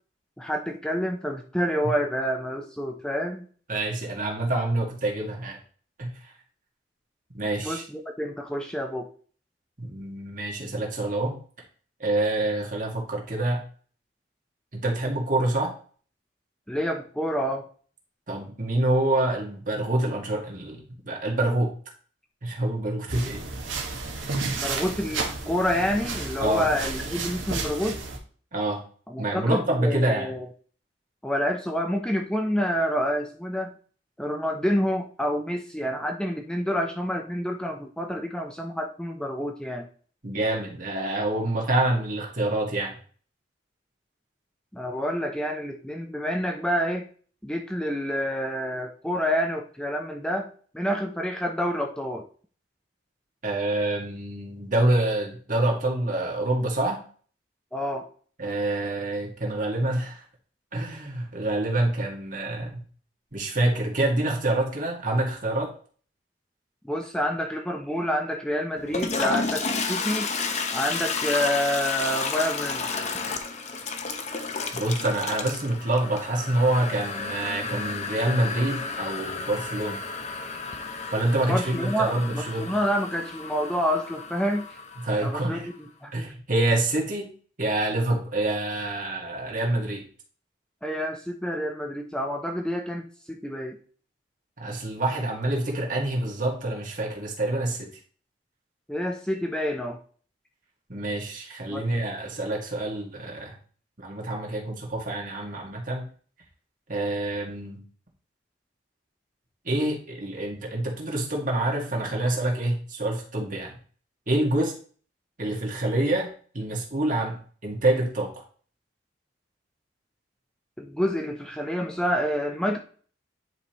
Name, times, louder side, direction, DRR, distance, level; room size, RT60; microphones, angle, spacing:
voice 1, 0.4-3.5 7.6-9.1 16.7-17.7 24.6-28.0 29.1-30.5 31.2-33.7 34.2-39.9 44.7-47.1 47.4-52.3 57.7-58.1 66.8-70.3 70.7-73.0 81.5-84.7 85.2-86.1 90.8-93.8 98.9-100.0 101.7-101.9 120.8-122.8, equal, 5° left, 2 dB, 0.6 m, -28 dB
voice 2, 3.7-5.6 6.0-6.1 7.3-7.8 9.8-11.4 12.0-13.6 14.7-15.7 18.3-21.7 22.4-23.4 24.5-24.7 26.4-26.7 28.5-28.8 29.2-30.3 40.2-42.9 53.4-57.0 58.4-60.2 60.7-62.8 63.3-65.7 74.7-80.0 81.1-82.7 85.0-85.7 86.1-87.3 87.6-90.0 94.6-97.9 100.9-103.6 104.0-106.1 106.9-107.8 109.7-113.8 114.3-114.7 115.4-116.3 116.5-118.3, right 1 dB, 45° right, 0 dB, 1.9 m, -26 dB
sound 1, 23.1-28.2, right 3 dB, 85° right, 1.7 m, -32 dB
Toilet flush, 68.8-85.5, left 4 dB, 35° left, 0.8 m, -32 dB
9.7 x 5.1 x 3.0 m, 0.43 s
head